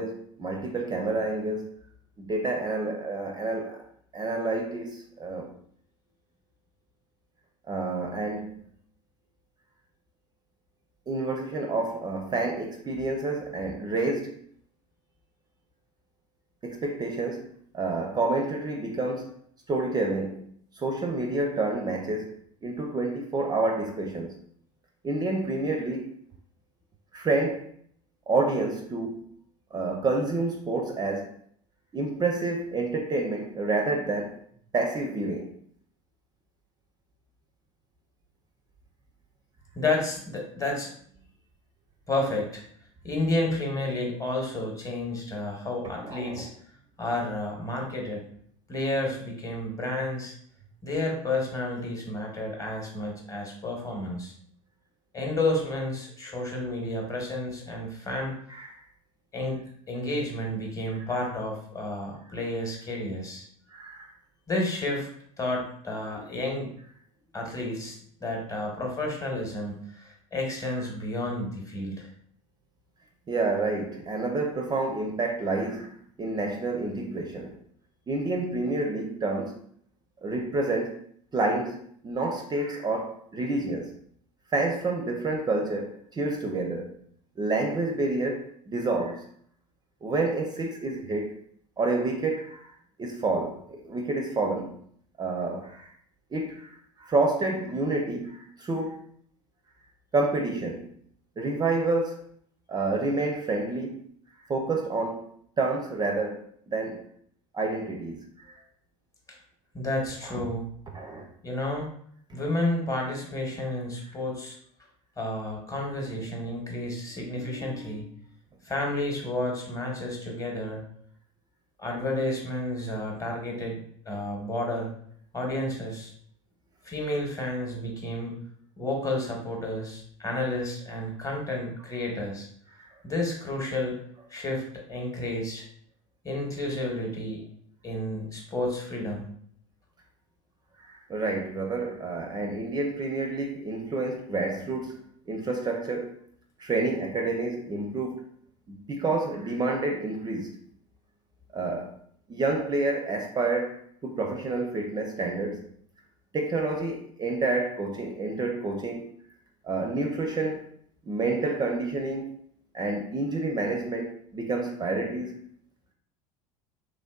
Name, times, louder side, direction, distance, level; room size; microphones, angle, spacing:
voice 1, 0.0-1.8 2.2-3.8 4.1-5.5 7.7-8.7 11.1-14.4 16.6-17.4 17.7-19.3 19.7-20.5 20.8-24.3 25.0-26.1 27.1-27.7 28.3-29.2 29.7-31.3 31.9-34.3 34.7-35.5 45.8-46.5 58.5-58.7 63.7-64.1 73.3-77.6 78.1-79.6 80.2-81.0 81.3-83.9 84.5-86.9 87.4-89.2 90.0-91.4 91.8-92.7 93.0-94.7 95.2-95.9 96.3-99.0 100.1-100.9 101.4-102.2 102.7-104.0 104.5-105.3 105.6-107.0 107.5-108.6 110.2-110.4 110.9-111.2 132.8-132.9 140.8-146.1 146.6-148.2 148.7-150.6 151.5-151.9 152.3-155.6 156.3-159.1 159.6-160.7 161.1-162.4 162.7-165.4, right 3 dB, 25° right, 0.4 m, -29 dB
voice 2, 39.8-40.9 42.1-42.6 43.0-46.5 47.0-48.3 48.7-50.3 50.8-54.3 55.1-58.3 59.3-59.6 59.9-63.4 64.5-65.1 65.4-66.7 67.3-72.1 109.7-110.7 111.4-111.9 112.3-114.6 115.2-118.1 118.6-120.8 121.8-123.8 124.1-124.9 125.3-126.1 126.8-128.4 128.8-132.5 133.0-134.0 134.3-134.6 134.9-135.6 136.2-137.4 137.8-139.3, left 1 dB, 20° left, 1.0 m, -31 dB
3.1 x 2.5 x 2.3 m
hypercardioid pair, 70°, 18 cm